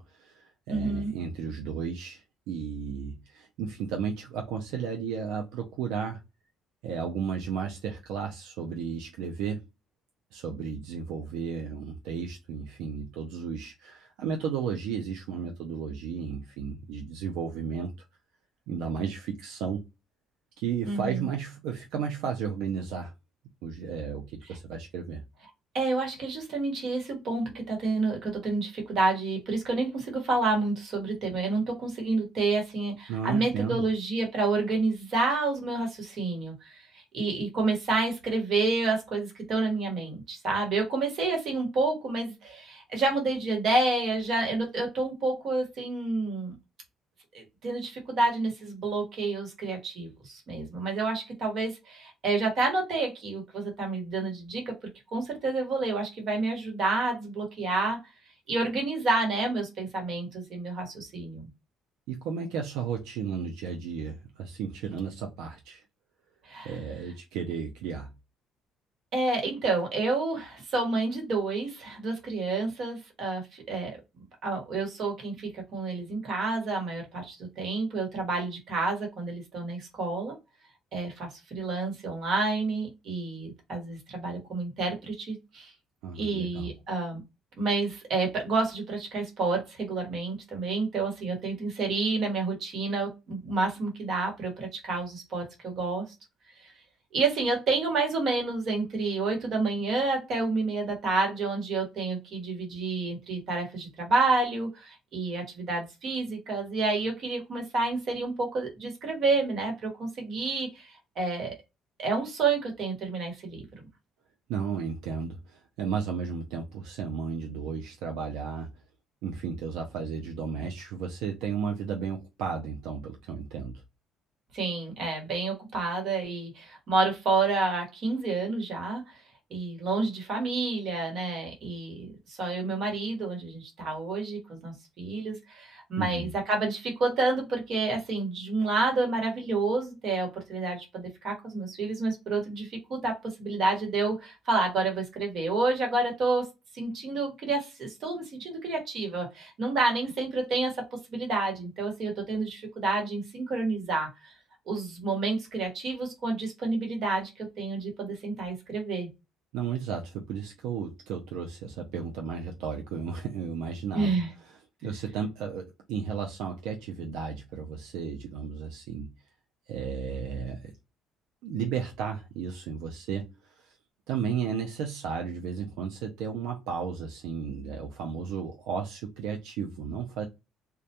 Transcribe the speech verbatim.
eh, Uhum. entre os dois e, enfim, também te aconselharia a procurar, eh, algumas masterclass sobre escrever, sobre desenvolver um texto, enfim, todos os a metodologia, existe uma metodologia, enfim, de desenvolvimento, ainda mais de ficção, que faz Uhum. mais fica mais fácil de organizar os eh, o que que você vai escrever. É, eu acho que é justamente esse o ponto que tá tendo que eu tô tendo dificuldade, e por isso que eu nem consigo falar muito sobre o tema. Eu não tô conseguindo ter, assim, a Não, entendo. metodologia para organizar os meu raciocínio e e começar a escrever as coisas que estão na minha mente, sabe. Eu comecei, assim, um pouco, mas já mudei de ideia, já eu não eu tô um pouco, assim, tendo dificuldade nesses bloqueios criativos mesmo, mas eu acho que talvez, eh, já até anotei aqui o que você está me dando de dica, porque com certeza eu vou ler, eu acho que vai me ajudar a desbloquear e organizar, né, meus pensamentos e meu raciocínio. E como é que é a sua rotina no dia a dia, assim, tirando essa parte, eh, de querer criar? É, então, eu sou mãe de dois, duas crianças, hã, fi eh, a eu sou quem fica com eles em casa a maior parte do tempo, eu trabalho de casa quando eles estão na escola, eh, faço freelance online e às vezes trabalho como intérprete Ah, legal. e, hã, mas, eh, p gosto de praticar esportes regularmente também, então, assim, eu tento inserir na minha rotina o o máximo que dá para eu praticar os esportes que eu gosto. E assim, eu tenho mais ou menos entre oito da manhã até uma e meia da tarde, onde eu tenho que dividir entre tarefas de trabalho e atividades físicas, e aí eu queria começar a inserir um pouco de escrever, né, para eu conseguir, eh, é um sonho que eu tenho terminar esse livro. Não, eu entendo. É, mas ao mesmo tempo, por ser mãe de dois, trabalhar, enfim, ter os afazeres domésticos, você tem uma vida bem ocupada então, pelo que eu entendo. Sim, é, bem ocupada e moro fora há quinze anos já, e longe de família, né, e só eu e meu marido, onde a gente tá hoje com os nossos filhos, mas Uhum. acaba dificultando, porque, assim, de um lado é maravilhoso ter a oportunidade de poder ficar com os meus filhos, mas por outro dificulta a possibilidade de eu falar: "Agora eu vou escrever. Hoje, agora eu tô sentindo cria estou me sentindo criativa", não dá, nem sempre eu tenho essa possibilidade, então, assim, eu tô tendo dificuldade em sincronizar os momentos criativos com a disponibilidade que eu tenho de poder sentar e escrever. Não, exato, foi por isso que eu que eu trouxe essa pergunta mais retórica, eu ima eu imaginava. Você tam hã hã, em relação à criatividade para você, digamos assim, eh, libertar isso em você, também é necessário de vez em quando você ter uma pausa, assim, é o famoso ócio criativo, não fa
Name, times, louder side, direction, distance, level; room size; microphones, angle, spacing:
voice 1, 0.0-6.2 6.8-9.6 10.3-17.9 18.7-19.8 20.6-23.1 23.6-25.2 33.1-33.8 62.1-65.8 66.6-68.1 86.0-86.7 114.5-118.7 119.2-123.8 136.0-136.3 159.5-164.1 164.8-169.1 169.7-170.7 171.4-173.8 174.1-180.3, right 6 dB, 90° right, 0.4 m, -34 dB
voice 2, 0.7-1.1 20.8-21.3 25.7-46.5 47.3-54.7 55.1-58.0 58.5-61.5 66.4-66.7 69.1-74.0 74.4-80.3 80.9-85.7 86.1-87.2 87.6-96.0 96.6-96.7 97.1-111.5 112.0-113.6 124.5-129.2 129.5-146.5 146.7-154.3 154.7-159.1 163.9-164.3, right 3 dB, 55° right, 1.2 m, -29 dB
2.2 x 2.1 x 2.7 m
cardioid pair, 105°, 0 cm